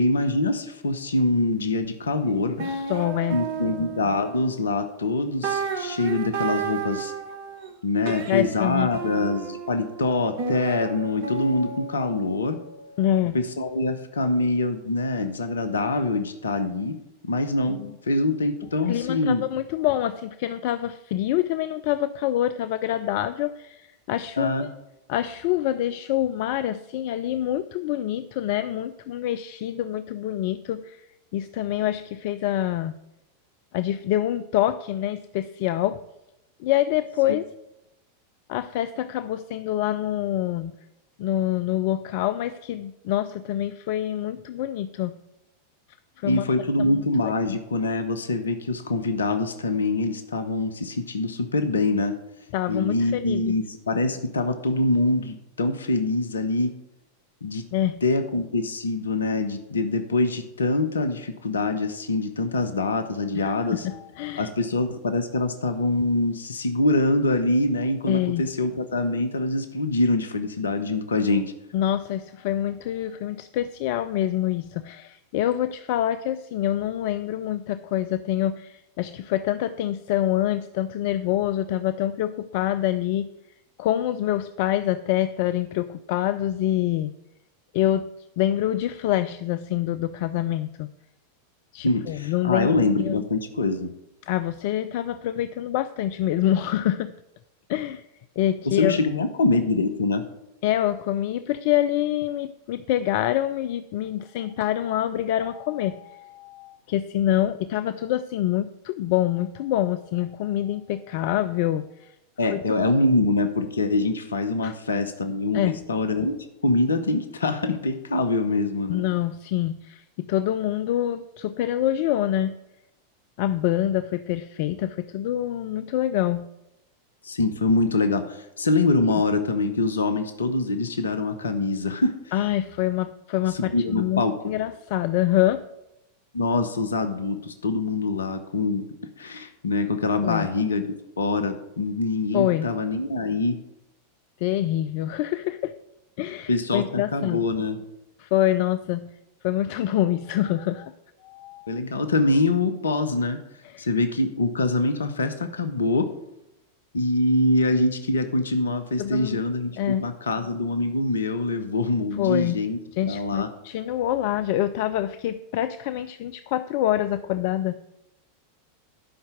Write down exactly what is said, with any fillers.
Imagina se fosse um dia de calor, Som, é. com convidados lá todos cheio daquelas roupas, né, É, uhum. pesadas, paletó, terno e todo mundo com calor. O É. pessoal ia ficar meio, né, desagradável de estar ali, mas não, fez um tempo O tão clima estava assim, muito bom, assim, porque não estava frio e também não estava calor, estava agradável. A chuva, ah, a chuva deixou o mar assim ali muito bonito, né? Muito mexido, muito bonito. Isso também eu acho que fez a, a deu um toque, né, especial. E aí depois sim, a festa acabou sendo lá no, no, no local, mas que, nossa, também foi muito bonito. Foi e uma foi tudo festa muito muito legal. mágico, né? Você vê que os convidados também, eles estavam se sentindo super bem, né? Estavam muito felizes. Eles, parece que estava todo mundo tão feliz ali de É, ter acontecido, né? De, de- depois de tanta dificuldade, assim, de tantas datas adiadas, as pessoas parece que elas estavam se segurando ali, né? E quando é. aconteceu o casamento, elas explodiram de felicidade junto com a gente. Nossa, isso foi muito, foi muito especial mesmo isso. Eu vou te falar que assim, eu não lembro muita coisa. Tenho, acho que foi tanta tensão antes, tanto nervoso, eu tava tão preocupada ali com os meus pais até estarem preocupados e eu lembro de flashes assim do, do casamento. Hum. Tipo, não Ah, eu lembro lembro de assim. bastante coisa. Ah, você tava aproveitando bastante mesmo. É que Você não eu chegou nem a comer direito, né? É, eu comi porque ali me, me pegaram, me, me sentaram lá, obrigaram a comer. Porque senão. E tava tudo assim, muito bom, muito bom. Assim, a comida impecável. Foi É, é é o tudo. mínimo, né? Porque a gente faz uma festa em um É, restaurante, comida tem que estar impecável mesmo, né? não, sim. E todo mundo super elogiou, né? A banda foi perfeita, foi tudo muito legal. Sim, foi muito legal. Você lembra uma hora também que os homens, todos eles tiraram a camisa Ai, foi uma, foi uma parte subiram no muito palco? engraçada. Aham. Nossa, os adultos, todo mundo lá com, né, com aquela Foi. barriga de fora, Foi. ninguém tava nem aí. Terrível. O Foi pessoal se engraçado. acabou, né? Foi, nossa, foi muito bom isso. Foi legal também o pós, né? Você vê que o casamento, a festa acabou e a gente queria continuar Todo mundo. festejando. A gente foi É, pra casa de um amigo meu, levou um monte de foi. gente A pra gente lá. continuou lá. Eu tava, eu fiquei praticamente vinte e quatro horas acordada.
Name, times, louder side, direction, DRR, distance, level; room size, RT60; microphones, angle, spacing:
voice 1, 0.0-2.6 3.3-7.1 7.8-12.6 13.3-17.0 17.2-19.4 24.4-24.7 46.2-52.2 52.7-56.7 57.4-57.6 58.0-63.9 64.4-71.5 91.8-93.9 98.6-100.2 112.4-116.4 116.6-119.0 127.2-132.1 133.5-134.3 136.3-138.8 139.2-140.8 141.2-143.6 146.5-147.8 151.7-153.4 153.8-156.1 156.9-162.8 163.1-163.5, left 2 dB, 70° left, 9 dB, 0.8 m, -24 dB
sound 1, 2.3-2.4 2.6-4.9 5.4-7.7 8.0-13.3, right 5 dB, 50° right, 1.3 m, -33 dB
voice 2, 2.6-3.4 8.1-8.9 13.0-13.4 17.7-17.9 18.9-24.7 25.1-31.1 31.3-33.0 33.7-36.0 36.6-37.4 38.5-40.7 41.2-45.1 46.2-46.5 46.8-47.6 52.5-53.5 57.7-58.0 63.3-64.5 68.1-68.4 71.7-83.3 83.8-87.1 87.7-88.1 88.4-90.9 91.7-93.2 94.2-97.1 97.7-98.0 98.4-99.0 100.6-112.2 112.4-112.8 114.6-114.7 115.5-115.7 118.9-122.5 123.4-126.5 132.3-135.6 140.2-140.5 142.3-142.7 144.4-145.8 146.2-147.4 148.2-149.1 149.4-150.9 151.2-151.8 153.6-153.9 159.0-159.4 159.8-160.0 162.2-162.6 163.0-167.8, left 12 dB, 50° left, 12 dB, 0.4 m, -26 dB
11.0 x 5.6 x 6.9 m, 0.88 s
figure-of-eight pair, 90°, 0 cm